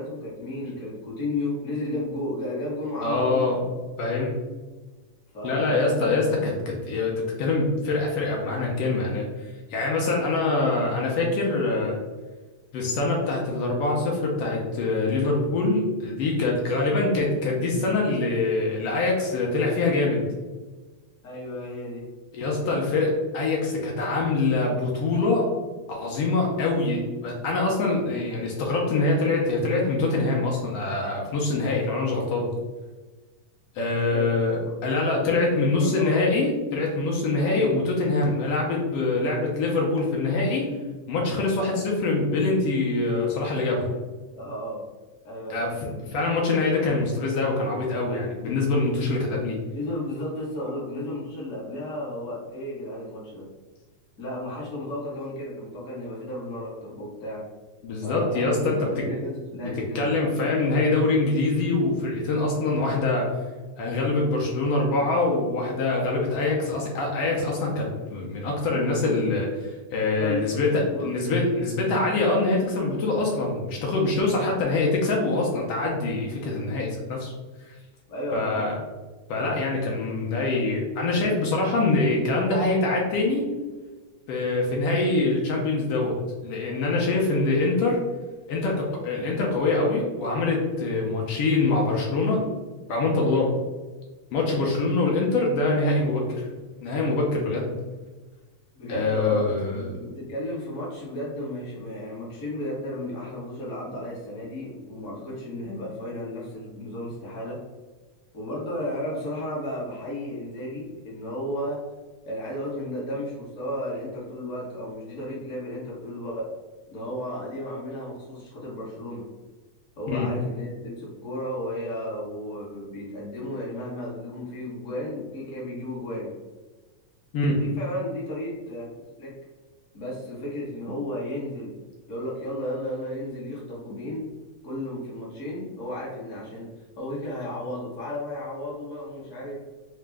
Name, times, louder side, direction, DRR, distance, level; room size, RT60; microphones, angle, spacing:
voice 1, 0.0-3.5 5.3-6.0 6.4-6.5 21.2-22.1 33.8-34.8 35.6-36.2 44.3-44.8 45.2-46.1 49.7-53.5 54.2-57.4 58.0-60.6 70.2-71.1 78.1-78.7 98.7-107.6 108.3-111.8 112.2-116.5 116.9-119.2 120.0-126.3 127.5-128.9 129.2-129.4 129.9-131.7 132.1-134.3 134.6-139.5, left 1 dB, 55° left, -5 dB, 0.8 m, -34 dB
voice 2, 3.0-3.7 4.0-4.3 5.4-12.0 12.7-20.2 22.3-25.4 25.9-32.5 33.7-40.7 41.1-43.9 45.5-45.7 46.1-49.6 57.8-59.0 59.5-63.3 63.8-77.3 77.6-77.7 78.3-78.7 79.3-83.4 84.3-86.1 86.4-88.0 88.5-92.4 92.9-93.5 94.3-96.5 96.8-97.7 98.9-99.9 120.1-120.3 127.3-127.6, left 3 dB, 80° left, -1 dB, 1.3 m, -24 dB
4.8 x 2.1 x 3.4 m, 1.3 s
omnidirectional pair, 3.3 m